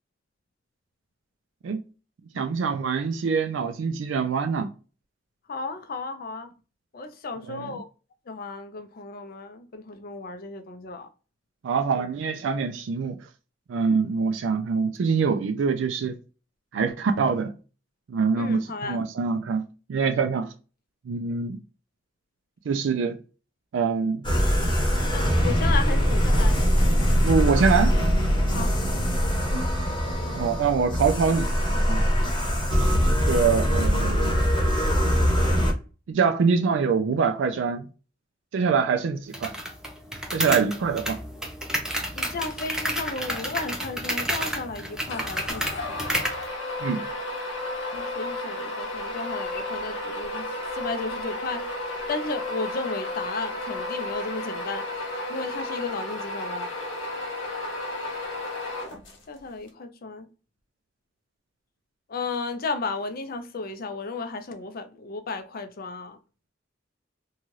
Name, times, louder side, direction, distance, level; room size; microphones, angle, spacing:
voice 1, 2.3-4.7 7.5-7.8 11.6-13.2 13.7-16.1 16.7-17.5 18.1-20.5 21.1-21.6 22.7-23.2 23.7-24.2 27.2-27.9 30.3-31.5 31.9-32.1 33.1-34.3 36.1-37.8 38.5-39.5 40.3-41.2 46.8-47.0, right 5 dB, 70° right, 0.3 m, -24 dB
voice 2, 5.5-6.5 6.9-7.9 8.3-11.1 11.9-12.1 18.4-19.0 25.1-26.6 28.5-28.7 42.2-46.1 47.9-51.6 52.1-56.7 59.3-60.3 62.1-66.2, left 3 dB, 50° left, 0.5 m, -34 dB
sound 1, 24.2-35.7, equal, 25° left, 1.0 m, -22 dB
sound 2, 39.3-46.4, equal, 5° right, 0.5 m, -30 dB
sound 3, 45.1-59.4, left 2 dB, 75° left, 0.8 m, -33 dB
2.7 x 2.3 x 3.0 m
head